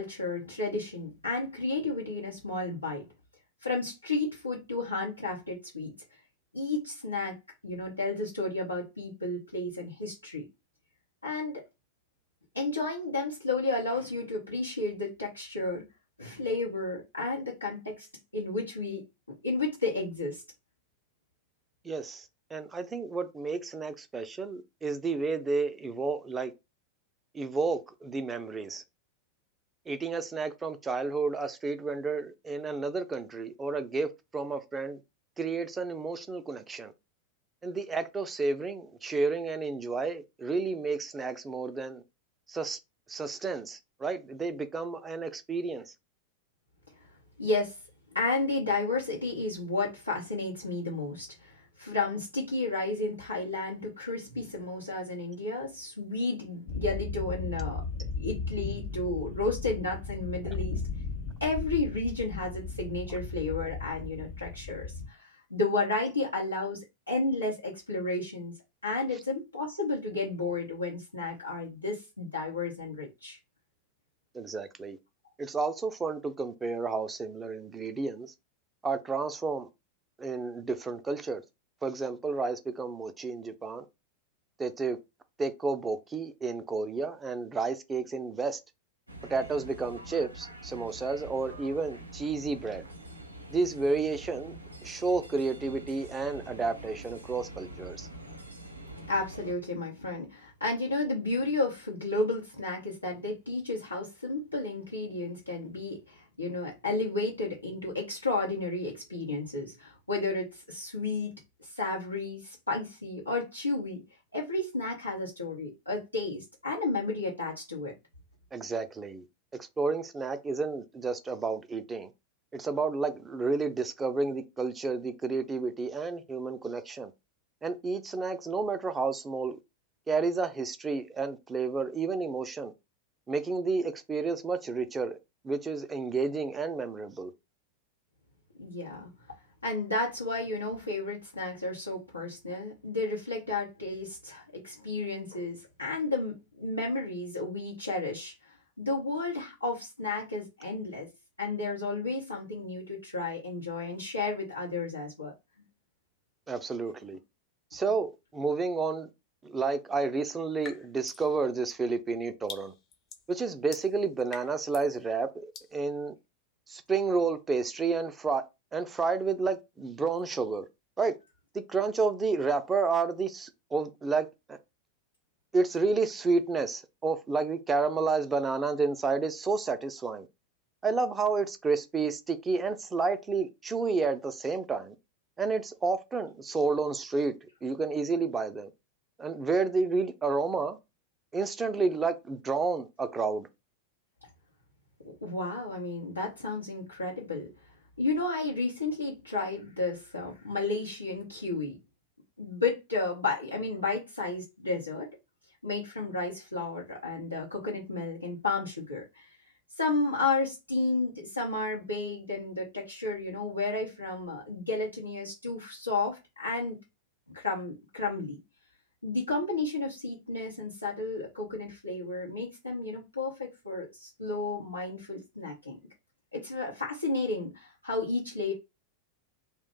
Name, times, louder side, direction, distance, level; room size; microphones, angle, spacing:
voice 1, 0.0-3.1 3.6-5.9 6.5-7.4 7.6-10.5 11.2-11.6 12.5-15.8 16.2-18.1 18.3-19.0 19.3-20.4 47.4-47.8 48.1-57.8 58.2-60.8 61.4-68.5 68.8-73.4 99.1-111.3 111.6-114.0 114.3-117.9 138.6-139.1 139.6-148.3 148.8-151.1 151.4-155.3 195.2-197.5 198.0-201.8 202.4-205.1 205.6-209.3 209.8-216.8 217.3-218.4 219.0-225.8 226.3-228.5, left 3 dB, 85° left, 0.7 m, -32 dB
voice 2, 21.8-26.5 27.3-28.8 29.9-35.0 35.4-36.9 37.6-42.0 42.5-42.8 43.1-45.8 74.3-75.0 75.4-78.3 78.8-79.7 80.2-81.4 81.8-83.8 84.6-85.0 85.4-88.6 89.3-92.9 93.5-94.5 94.8-98.1 118.5-119.3 119.6-122.1 122.5-127.1 127.6-129.6 130.1-132.7 133.3-135.2 135.4-137.3 156.5-157.2 157.7-159.1 159.4-162.7 163.3-166.1 166.7-168.5 168.7-170.6 171.0-171.2 171.5-174.6 175.5-180.3 180.8-184.9 185.4-188.7 189.2-190.8 191.3-193.5, right 4 dB, 15° right, 0.4 m, -31 dB
sound 1, 56.7-65.1, left 4 dB, 55° left, 1.1 m, -36 dB
sound 2, 89.1-99.5, right 1 dB, 85° right, 0.5 m, -45 dB
sound 3, 160.6-161.3 161.7-165.0 165.5-165.7, left 5 dB, 30° left, 0.6 m, -46 dB
2.5 x 2.1 x 3.6 m
figure-of-eight pair, 90°, 0 cm